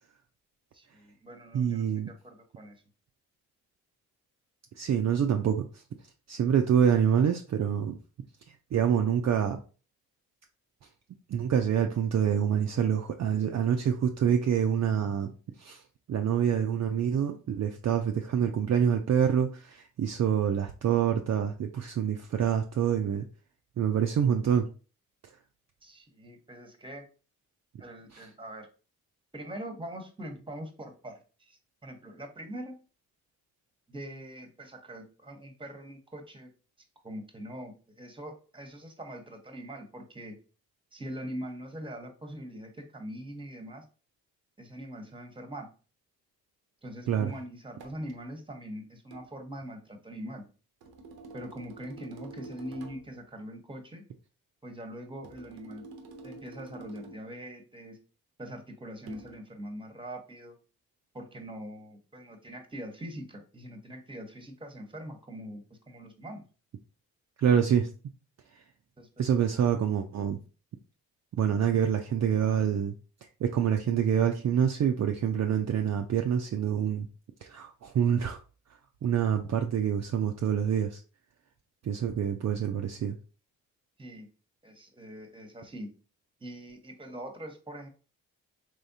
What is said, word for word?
Sí, bueno, no, yo no estoy de Y acuerdo con eso. sí, no, yo tampoco. Siempre tuve animales, pero digamos, nunca, nunca llegué al punto de humanizarlos. A- Anoche justo vi que una, la novia de un amigo le estaba festejando el cumpleaños al perro, hizo las tortas, le puso un disfraz, todo, y me, y me pareció un montón. Sí, pues es que, el, el- a ver, primero vamos, por- vamos por partes. Por ejemplo, la primera de pues sacar a un perro en un coche, pues, como que no, eso, eso es hasta maltrato animal, porque si el animal no se le da la posibilidad de que camine y demás, ese animal se va a enfermar. Entonces, Claro. humanizar los animales también es una forma de maltrato animal. Pero como creen que no, que es el niño y que sacarlo en coche, pues ya luego el animal empieza a desarrollar diabetes, las articulaciones se le enferman más rápido, porque no, pues no tiene actividad física, y si no tiene actividad física se enferma, como, pues como los humanos. Claro, sí. Entonces, pues Eso como que, pensaba como, bueno, nada que ver la gente que va al... Es como la gente que va al gimnasio y, por ejemplo, no entrena piernas, siendo un, un- una parte que usamos todos los días. Pienso que puede ser parecido. sí, es, eh, es así. Y, y pues lo otro es, por ejemplo,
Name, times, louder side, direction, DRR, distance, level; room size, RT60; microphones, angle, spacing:
voice 1, 0.7-2.8 25.8-27.0 27.8-28.7 29.3-32.8 33.9-36.5 37.0-40.4 40.9-43.8 44.6-45.7 46.8-50.4 51.3-54.0 54.6-55.8 56.2-58.0 58.4-60.6 61.1-66.5 69.0-69.2 84.0-84.3 84.6-85.9 86.4-87.9, equal, 15° right, 5 dB, 1.1 m, -43 dB
voice 2, 1.5-2.1 4.8-5.8 6.3-8.0 8.5-9.6 11.3-15.3 15.6-15.8 16.1-23.3 23.8-24.7 28.1-28.3 47.1-47.3 67.4-67.9 69.2-70.4 71.3-72.9 73.4-77.1 77.4-78.4 79.0-81.0 81.8-83.2, right 8 dB, 45° right, 4 dB, 0.5 m, -26 dB
sound 1, 47.8-48.1 49.1-49.3 50.8-53.1 55.2-57.3 59.1-59.4, right 3 dB, 80° right, 0.7 m, -47 dB
3.5 x 3.1 x 2.7 m, 0.36 s
supercardioid pair, 45°, 37 cm